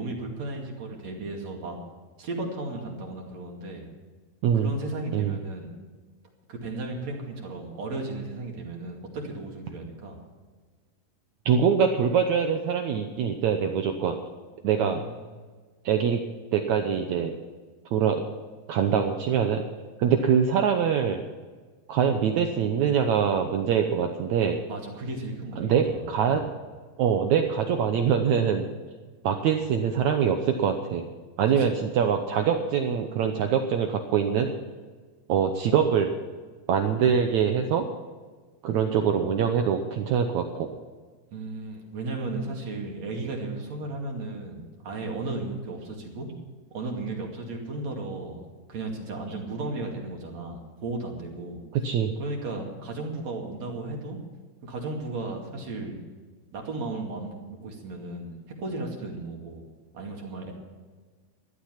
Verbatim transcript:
몸이 불편해질 거를 대비해서 막 실버타운을 간다거나 그러는데, 그런 음, 세상이 음. 되면은 그 벤자민 프랭클린처럼 어려지는 세상이 되면은 어떻게 도우를 줘야 될까? 누군가 돌봐줘야 될 사람이 있긴 있어야 돼, 무조건. 내가 아기 때까지 이제 돌아간다고 치면은. 근데 그 사람을 과연 믿을 수 있느냐가 문제일 것 같은데, 맞아, 그게 제일 큰 문제인 것 내 같아. 가, 어, 내 가족 아니면은 맡길 수 있는 사람이 없을 것 같아. 아니면 그치. 진짜 막 자격증, 그런 자격증을 갖고 있는, 어, 직업을 만들게 해서 그런 쪽으로 운영해도 괜찮을 것 같고. 음, 왜냐면은 사실 아기가 되면서 손을 하면은 아예 언어 능력이 없어지고 언어 능력이 없어질 뿐더러 그냥 진짜 완전 무방비가 되는 거잖아. 보호도 안 되고. 그치. 그러니까 가정부가 온다고 해도 그 가정부가 사실 나쁜 마음을 마음 먹고 있으면은 해코지할 수도 있는 거고, 아니면 정말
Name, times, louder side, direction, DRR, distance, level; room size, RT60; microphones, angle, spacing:
voice 1, 0.0-1.8 2.2-3.9 4.5-5.7 6.5-10.2 14.7-15.1 24.7-26.4 31.6-31.8 41.3-46.3 46.7-51.6 52.2-54.2 54.6-56.0 56.5-59.6 59.9-60.5, right 2 dB, 45° right, 0 dB, 3.2 m, -35 dB
voice 2, 11.5-14.2 14.6-15.0 15.9-16.2 16.5-17.4 17.9-18.2 18.7-19.6 20.0-21.2 21.9-24.6 25.6-26.4 27.0-28.7 29.2-31.1 31.4-34.5 35.3-36.1 36.7-37.9 38.6-40.7 51.7-52.1, right 7 dB, 90° right, 5 dB, 1.6 m, -24 dB
15.0 x 11.5 x 5.8 m, 1.4 s
omnidirectional pair, 4.6 m